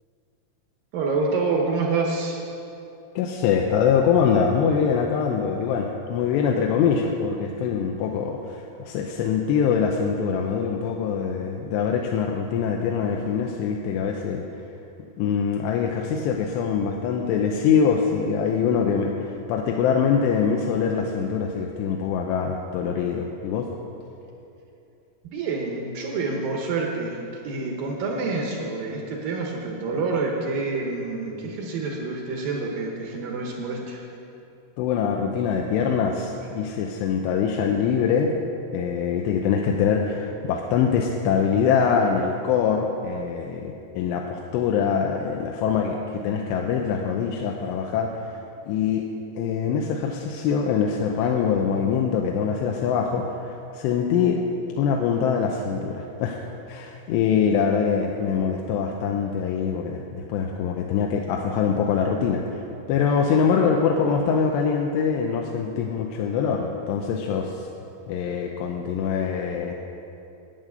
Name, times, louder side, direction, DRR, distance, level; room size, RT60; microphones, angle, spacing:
voice 1, 0.9-2.4 25.3-34.0, right 3 dB, 70° right, 0 dB, 2.3 m, -27 dB
voice 2, 3.2-14.4 15.2-23.7 34.8-38.3 38.7-48.1 48.7-49.1 49.4-54.4 54.8-56.4 56.7-62.6 62.9-67.7 68.1-69.7, left 6 dB, 85° left, 1 dB, 2.8 m, -24 dB
11.0 x 6.7 x 9.4 m, 2.7 s
omnidirectional pair, 4.9 m